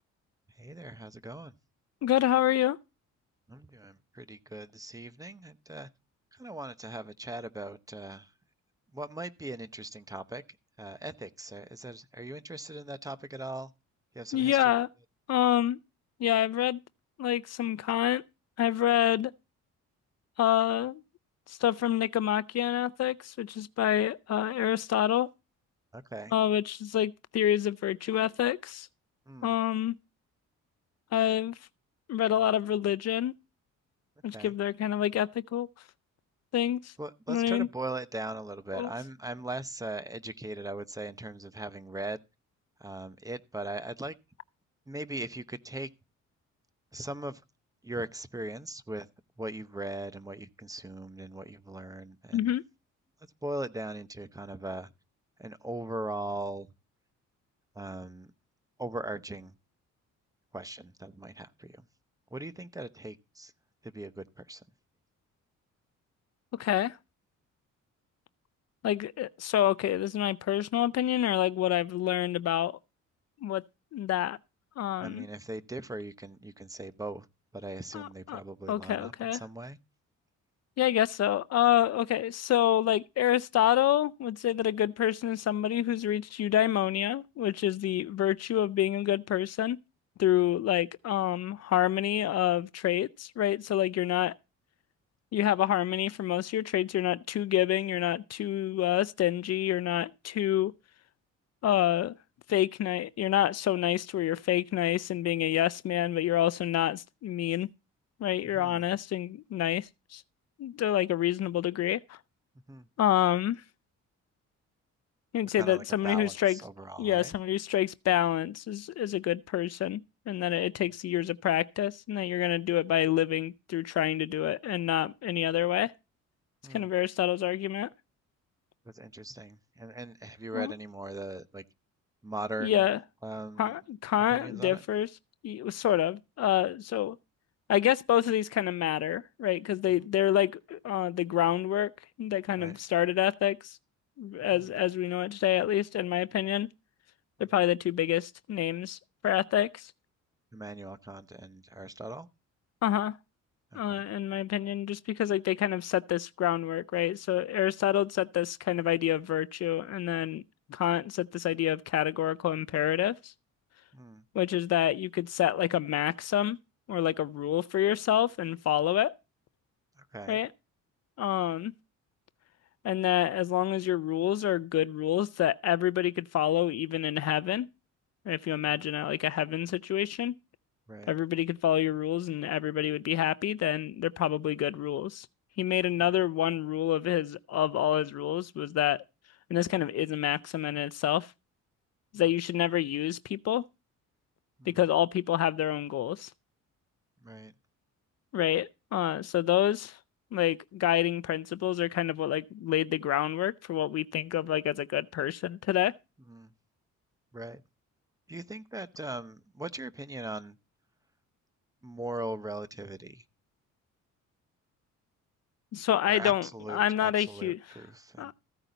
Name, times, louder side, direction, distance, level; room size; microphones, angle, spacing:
voice 1, 0.5-1.5 3.5-5.9 6.3-8.3 8.9-10.4 10.8-13.7 14.1-14.7 25.9-26.3 29.3-29.6 34.3-34.5 37.0-42.2 42.8-44.2 44.9-45.9 46.9-47.4 47.8-49.1 49.4-52.5 53.4-54.9 55.4-56.7 57.8-58.3 58.8-59.5 60.5-61.8 62.3-63.5 63.8-64.6 75.0-77.3 77.5-79.8 108.5-108.8 112.7-112.9 115.6-117.3 126.6-126.9 128.9-131.6 132.2-132.8 133.2-133.7 134.3-134.8 140.0-140.1 142.6-142.8 144.5-144.6 150.5-152.3 153.7-154.0 163.9-164.2 170.0-170.4 178.7-178.8 180.9-181.1 194.6-194.8 197.2-197.5 206.3-206.5 207.3-207.6 208.3-210.6 211.8-213.2 216.1-218.3, right 1 dB, 10° right, 0.8 m, -40 dB
voice 2, 2.0-2.8 14.3-14.9 15.3-15.8 16.2-16.8 17.2-18.2 18.6-19.3 20.4-21.0 21.5-25.3 26.3-28.9 29.4-30.0 31.1-31.5 32.1-33.3 34.2-35.7 36.5-36.9 37.3-37.7 38.7-38.9 52.3-52.6 66.6-67.0 68.8-72.7 73.4-73.6 73.9-74.4 74.8-75.3 77.9-78.4 78.7-79.4 80.8-89.8 90.2-94.3 95.3-100.7 101.6-102.1 102.5-107.7 108.2-110.2 110.6-112.2 113.0-113.6 115.3-116.6 117.0-120.0 120.3-125.9 126.7-127.9 130.5-130.7 132.6-133.0 133.6-135.1 135.4-137.2 137.7-141.9 142.2-143.8 144.2-146.7 147.4-149.0 149.2-149.9 152.8-153.1 153.8-160.4 160.7-163.3 164.3-166.6 166.9-169.1 170.3-170.5 171.2-171.7 172.8-177.7 178.3-180.3 181.1-185.3 185.6-189.0 189.5-191.3 192.1-193.6 194.7-196.3 198.3-200.0 200.3-205.9 215.7-217.6 218.2-218.3, left 12 dB, 55° left, 0.5 m, -27 dB
15.0 x 8.9 x 3.9 m
cardioid pair, 90°, 30 cm